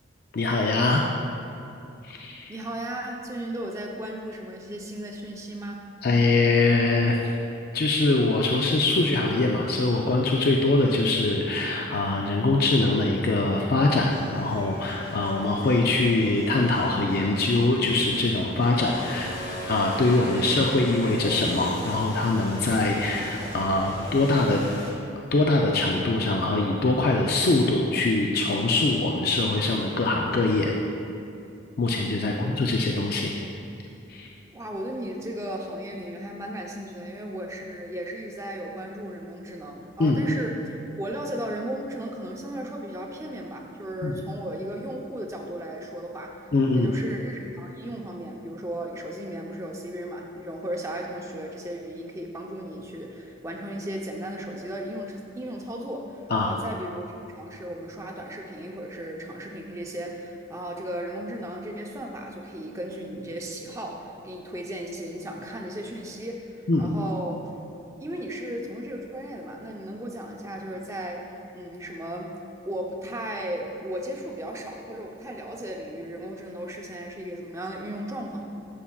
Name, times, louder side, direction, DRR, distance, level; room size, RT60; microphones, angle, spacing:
voice 1, 0.3-1.0 2.0-2.5 6.0-7.3 7.7-19.3 19.7-24.6 25.3-30.7 31.8-33.3 34.1-34.3 40.0-40.2 44.0-44.1 46.5-46.9 56.3-56.5 66.7-66.9, left 2 dB, 50° left, 0 dB, 0.4 m, -23 dB
voice 2, 2.5-5.9 32.3-32.6 34.5-67.5 68.0-78.4, right 1 dB, 15° right, 0 dB, 0.6 m, -35 dB
sound 1, 13.9-24.9, equal, 75° left, 1.6 m, -37 dB
11.5 x 7.2 x 2.3 m, 2.6 s
head